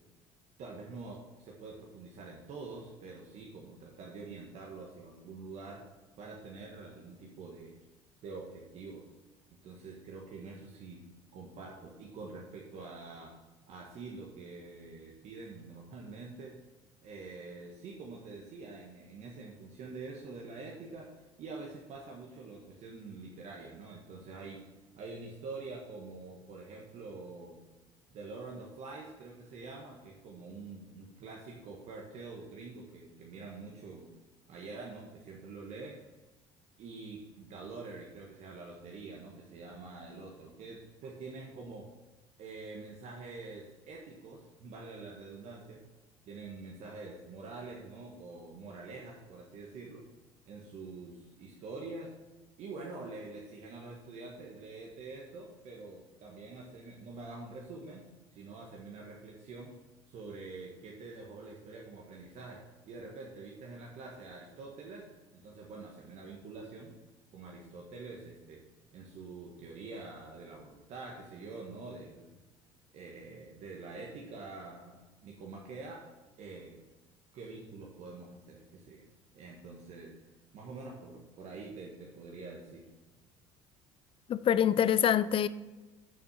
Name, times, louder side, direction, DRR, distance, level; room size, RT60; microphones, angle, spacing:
voice 1, 0.6-5.8 6.2-7.7 8.2-9.0 9.5-13.3 13.7-16.5 17.0-24.6 24.9-27.6 28.1-34.1 34.5-36.0 36.8-41.9 42.4-45.8 46.2-50.0 50.4-52.1 52.6-58.1 58.3-59.7 60.1-67.0 67.3-68.6 68.9-72.3 72.9-76.1 76.4-76.8 77.3-79.0 79.3-80.2 80.5-82.9, right 3 dB, 60° right, -1 dB, 1.4 m, -46 dB
voice 2, 84.3-85.5, left 9 dB, 45° left, 16 dB, 0.5 m, -25 dB
6.7 x 6.7 x 5.6 m, 1.2 s
supercardioid pair, 75°, 13 cm